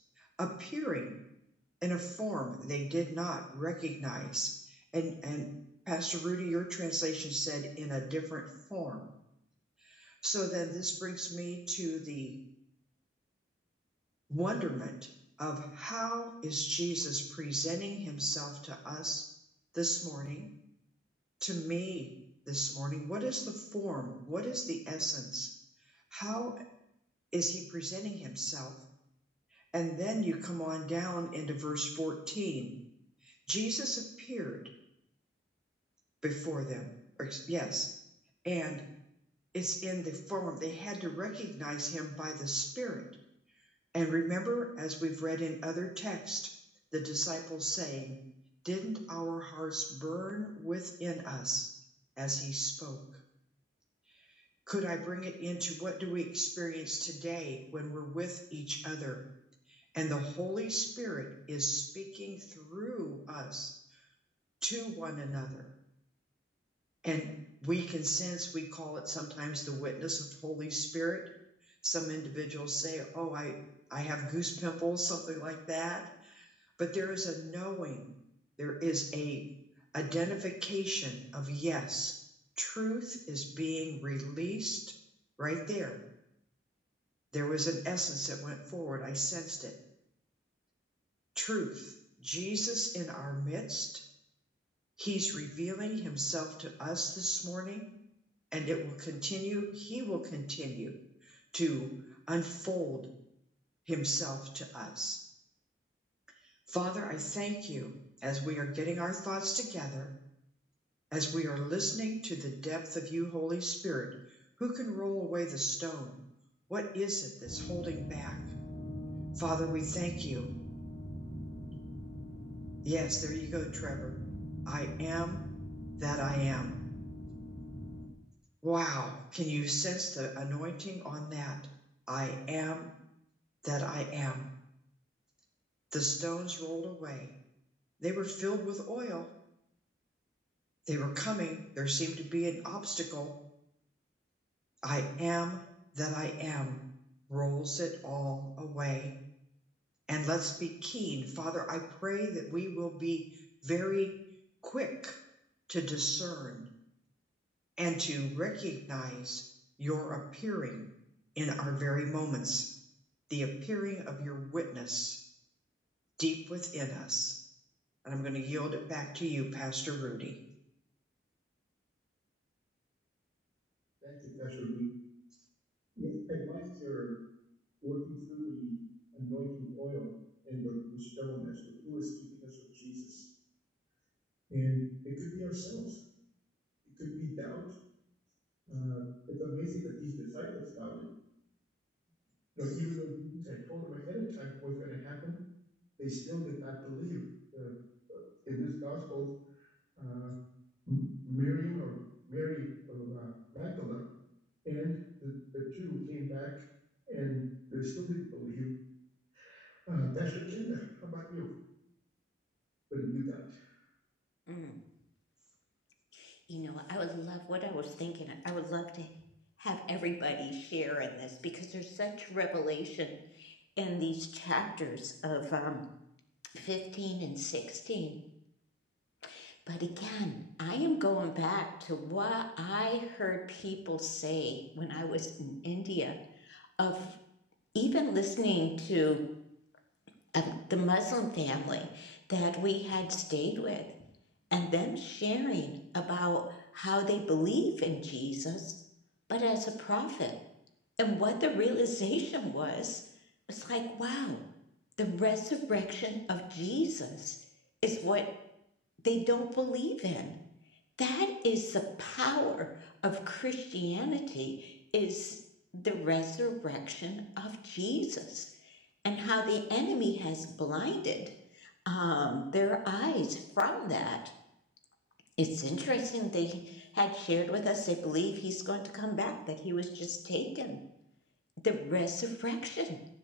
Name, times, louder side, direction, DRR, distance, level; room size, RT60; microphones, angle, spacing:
voice 1, 0.2-1.2 1.8-5.5 5.9-9.1 9.8-12.3 14.3-14.9 15.4-19.2 19.7-20.5 21.4-22.1 22.5-25.5 26.1-26.5 27.3-28.7 29.7-32.7 33.2-34.6 36.2-36.9 37.2-37.9 38.4-38.9 39.5-43.0 43.9-46.5 46.9-48.2 48.6-51.7 52.2-53.0 54.7-59.2 59.7-63.7 64.6-65.7 67.0-67.3 67.6-71.2 71.8-73.6 73.9-76.5 76.8-78.1 78.6-79.5 79.9-82.1 82.6-84.8 85.4-86.0 87.3-89.7 91.3-91.9 92.2-94.0 95.0-97.9 98.5-101.0 101.2-101.9 102.3-103.1 103.9-105.2 106.7-108.0 108.2-110.1 111.1-114.1 114.6-116.2 116.7-118.4 119.3-120.5 122.8-124.2 124.7-125.4 126.0-126.8 128.6-131.6 132.1-132.9 133.6-134.5 135.9-137.3 138.0-139.3 140.9-143.3 144.8-145.6 145.9-146.8 147.3-149.1 150.1-154.1 154.6-155.2 155.7-156.7 157.8-159.4 159.8-160.9 161.4-162.7 163.3-165.2 166.2-167.4 168.0-170.4, right 1 dB, 5° right, -1 dB, 1.8 m, -36 dB
sound 1, 117.4-128.1, equal, 40° left, 4.9 m, -42 dB
voice 2, 174.0-174.9 176.0-177.1 177.8-178.7 179.1-180.1 180.4-182.1 182.4-183.2 184.5-185.9 187.0-187.6 188.7-189.0 189.3-191.0 192.6-195.4 196.0-197.2 197.5-197.7 198.1-199.3 199.6-199.7 200.0-200.3 200.9-202.0 202.3-204.0 204.6-206.5 207.1-208.7 209.3-211.5 212.9-213.7, equal, 30° right, -9 dB, 6.0 m, -39 dB
voice 3, 216.1-219.1 219.6-225.8 226.5-228.2 229.2-236.2 236.5-237.2 237.7-239.3 240.3-243.9 244.5-248.8 249.3-250.3 251.0-253.0 253.5-254.4 255.0-257.4 257.8-258.4 259.0-260.3 261.0-265.4 265.7-268.5 269.0-271.3 271.6-274.3 275.4-280.8 281.6-283.0, left 1 dB, 70° left, 6 dB, 1.4 m, -33 dB
13.0 x 7.3 x 6.5 m, 0.77 s
head